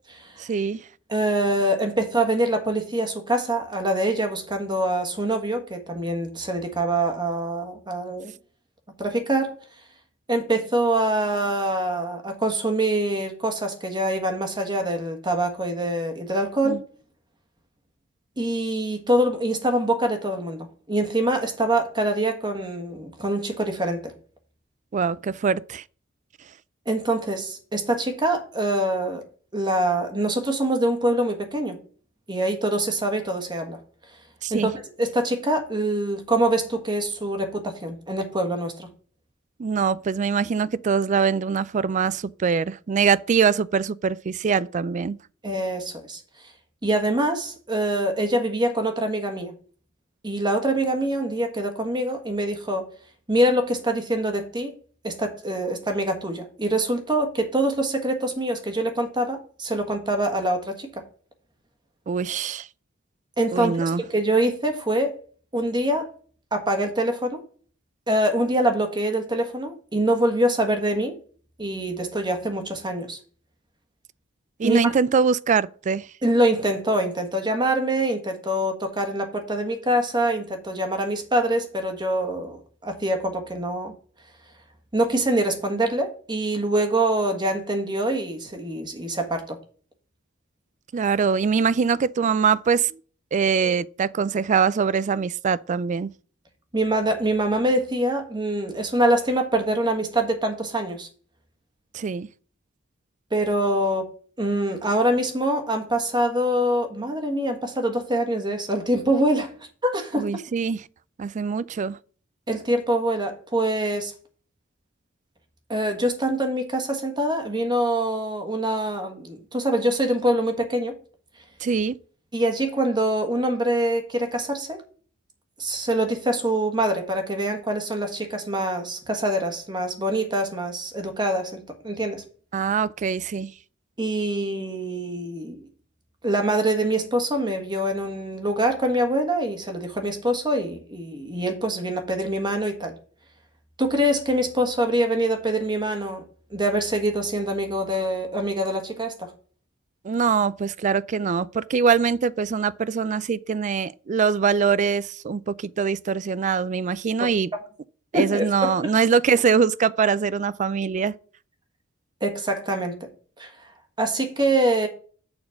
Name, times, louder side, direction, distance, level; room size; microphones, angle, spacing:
voice 1, 0.4-0.8 16.6-16.8 24.9-25.8 34.4-34.7 39.6-45.2 62.1-62.7 63.5-64.0 74.6-76.1 90.9-93.0 93.3-96.1 101.9-102.3 110.2-110.8 111.2-112.0 121.6-122.0 132.5-133.5 150.0-157.5 158.1-161.1, right 6 dB, 40° right, 0.3 m, -23 dB
voice 2, 1.1-8.3 9.0-9.5 10.3-16.8 18.4-24.1 26.8-29.2 29.5-31.8 32.3-33.8 34.5-38.9 45.4-46.2 46.8-49.5 50.2-52.9 53.3-54.7 55.0-61.0 63.4-65.2 65.5-66.1 66.5-67.4 68.1-71.2 71.6-73.2 74.6-74.8 76.2-83.9 84.9-89.6 96.7-101.1 103.3-104.1 104.4-109.5 109.8-110.3 112.5-114.1 115.7-120.9 122.3-124.8 125.6-132.2 134.0-135.6 136.2-142.9 143.8-146.2 146.5-149.3 157.2-157.3 158.1-158.8 162.2-162.9 163.4-163.7 164.0-164.9, right 1 dB, 20° right, 1.4 m, -24 dB
7.0 x 4.3 x 6.4 m
head